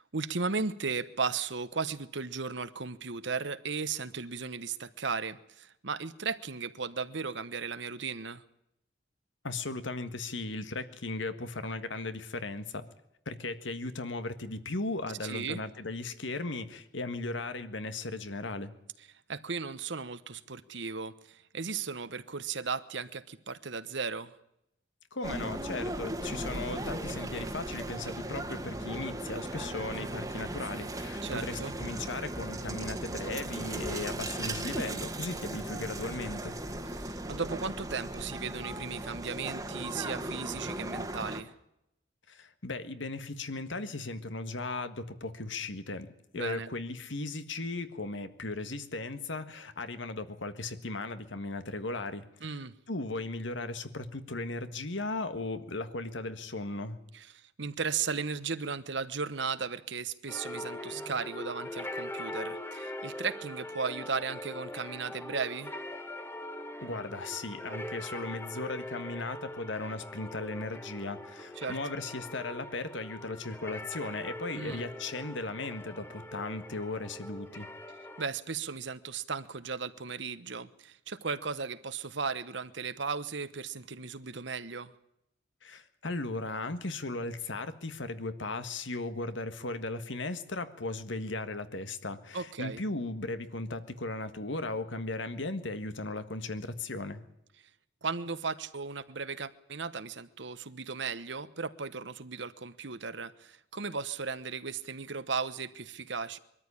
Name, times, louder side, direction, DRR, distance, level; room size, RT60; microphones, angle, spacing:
voice 1, 0.0-8.4 15.2-15.6 19.0-24.3 31.2-31.7 37.0-41.5 46.3-46.7 52.4-52.7 57.1-65.8 71.6-71.8 74.5-74.9 78.2-84.9 92.3-92.8 98.0-106.4, right 5 dB, 70° right, 14 dB, 1.1 m, -36 dB
voice 2, 9.4-12.8 13.2-18.7 25.1-36.5 42.3-46.1 46.3-52.2 52.9-57.0 66.8-77.7 85.6-97.2, left 2 dB, 75° left, 10 dB, 1.7 m, -37 dB
sound 1, 25.2-41.4, right 1 dB, 15° right, 1.5 m, -37 dB
sound 2, 60.3-78.3, left 1 dB, 10° left, 1.3 m, -42 dB
22.5 x 13.5 x 10.0 m, 0.82 s
head